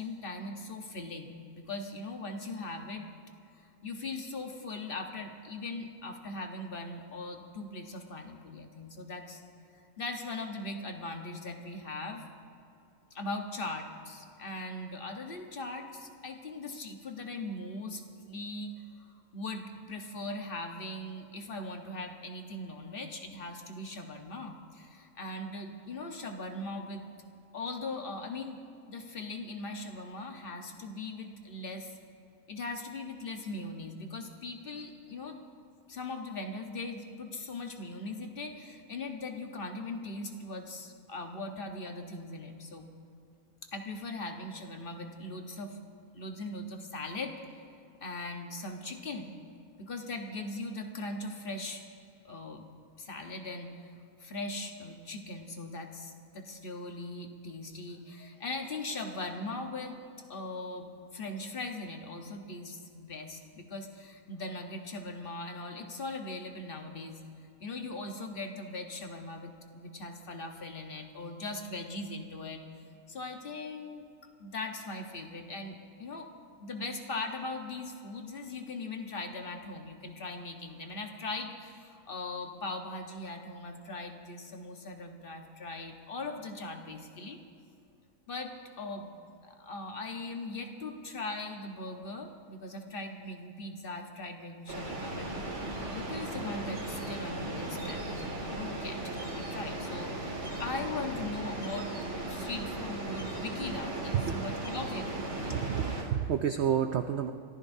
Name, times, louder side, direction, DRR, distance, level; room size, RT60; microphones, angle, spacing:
voice 1, 0.0-3.1 3.6-9.4 9.7-12.2 13.1-27.0 27.5-28.6 28.9-31.9 32.5-35.4 35.9-42.9 43.7-45.8 46.1-47.3 48.0-49.3 49.8-51.8 52.2-52.6 53.0-53.9 54.2-60.0 60.3-67.2 67.6-72.6 73.1-74.0 74.4-76.3 76.6-87.4 88.3-89.1 89.4-95.3 95.9-101.9 102.3-105.5, left 2 dB, 40° left, 4 dB, 1.2 m, -40 dB
sound 1, 94.7-106.0, right 1 dB, 45° right, 2.5 m, -37 dB
voice 2, 105.5-107.3, right 9 dB, 65° right, 7 dB, 0.7 m, -29 dB
30.0 x 14.0 x 2.7 m, 2.5 s
omnidirectional pair, 1.6 m